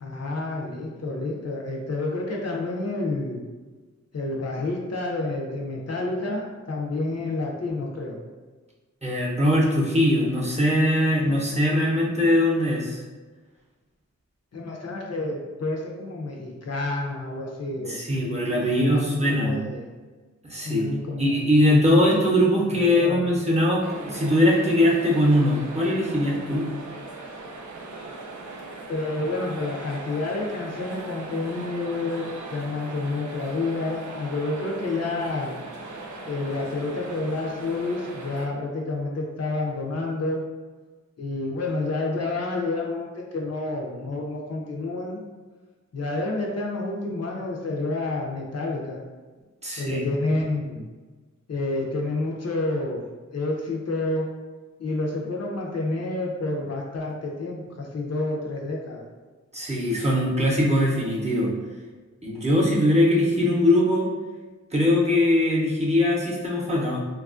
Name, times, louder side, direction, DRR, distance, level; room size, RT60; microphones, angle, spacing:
voice 1, 0.0-3.4 4.1-8.2 14.5-18.0 18.8-19.8 20.6-21.5 22.7-23.3 28.9-35.6 36.3-40.4 41.2-45.2 45.9-49.0 49.8-50.8 51.5-53.1 53.3-54.3 54.8-59.1, left 2 dB, 60° left, -1 dB, 0.5 m, -29 dB
voice 2, 9.0-13.0 17.9-19.5 20.4-20.8 21.2-26.7 49.6-50.0 59.5-61.5 62.2-64.1 64.7-67.0, left 1 dB, 20° right, -5 dB, 0.6 m, -21 dB
sound 1, 23.8-38.5, right 2 dB, 80° right, 0.4 m, -39 dB
3.0 x 2.3 x 2.4 m, 1.3 s
wide cardioid pair, 85°, 29 cm